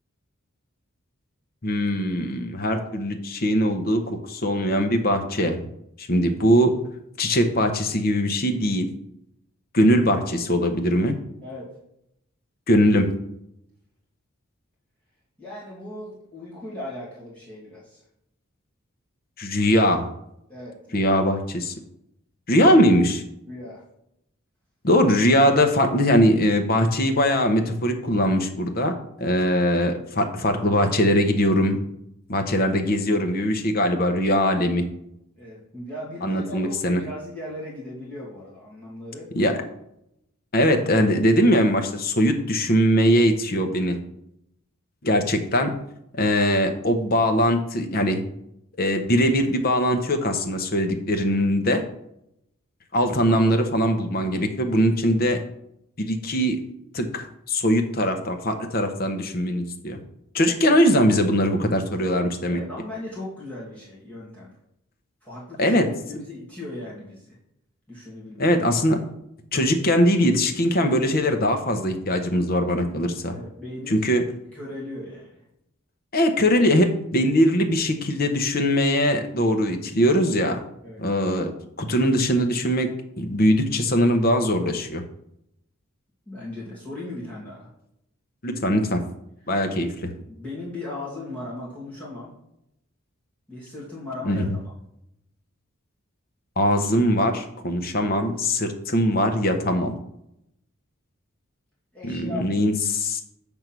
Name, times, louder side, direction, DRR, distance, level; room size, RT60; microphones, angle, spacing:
voice 1, 1.6-5.6 6.0-6.7 7.2-8.9 9.7-11.2 12.7-13.1 19.4-20.1 20.9-21.7 22.5-23.2 24.8-28.9 29.2-31.8 32.3-34.8 36.2-37.0 39.3-39.5 40.5-44.0 45.0-45.7 46.2-48.2 48.8-51.8 52.9-55.4 56.0-56.6 56.9-60.0 60.3-62.6 65.6-65.9 68.4-69.0 69.5-73.4 73.9-74.2 76.1-80.6 81.0-81.5 81.8-82.9 83.2-85.0 88.4-89.0 89.5-90.1 94.3-94.4 96.6-99.9 102.0-103.2, equal, 45° left, 5 dB, 0.9 m, -21 dB
voice 2, 15.4-18.0 20.5-21.1 23.5-23.8 35.4-39.3 62.5-64.5 65.2-67.3 67.9-68.6 73.3-74.1 74.5-75.4 80.8-81.0 86.3-87.7 89.4-89.5 90.3-92.3 93.5-94.5 101.9-102.6, left 1 dB, 5° left, -8 dB, 2.2 m, -37 dB
8.0 x 3.6 x 6.0 m, 0.80 s
head